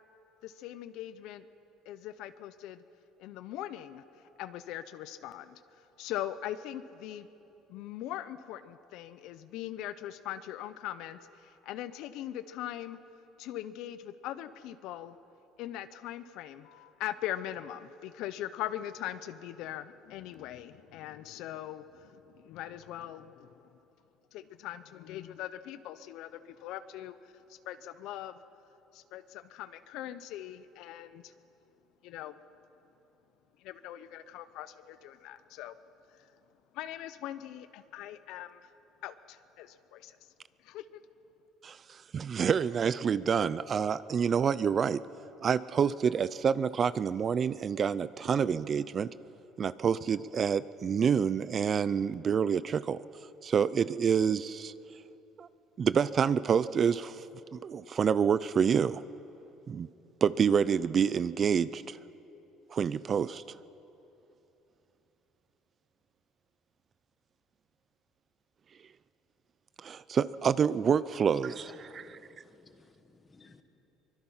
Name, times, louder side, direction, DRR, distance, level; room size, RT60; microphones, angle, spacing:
voice 1, 0.4-1.5 1.9-2.8 3.2-4.0 4.4-5.6 6.0-7.3 7.7-13.0 13.4-15.2 15.6-23.7 24.3-27.2 27.5-28.4 28.9-31.3 32.0-32.4 33.6-35.8 36.7-38.7 39.0-40.2 40.6-40.8, left 12 dB, 70° left, 13 dB, 0.7 m, -41 dB
voice 2, 41.6-45.0 45.4-49.1 49.6-53.0 53.4-54.7 55.4-55.5 55.8-57.3 57.5-59.0 59.7-59.9 60.2-62.0 62.7-63.4 69.8-72.2, right 7 dB, 35° right, 17 dB, 0.4 m, -28 dB
voice 3, 71.8-73.6, left 3 dB, 20° left, 7 dB, 1.5 m, -60 dB
24.0 x 21.5 x 5.7 m, 3.0 s
cardioid pair, 125°, 0 cm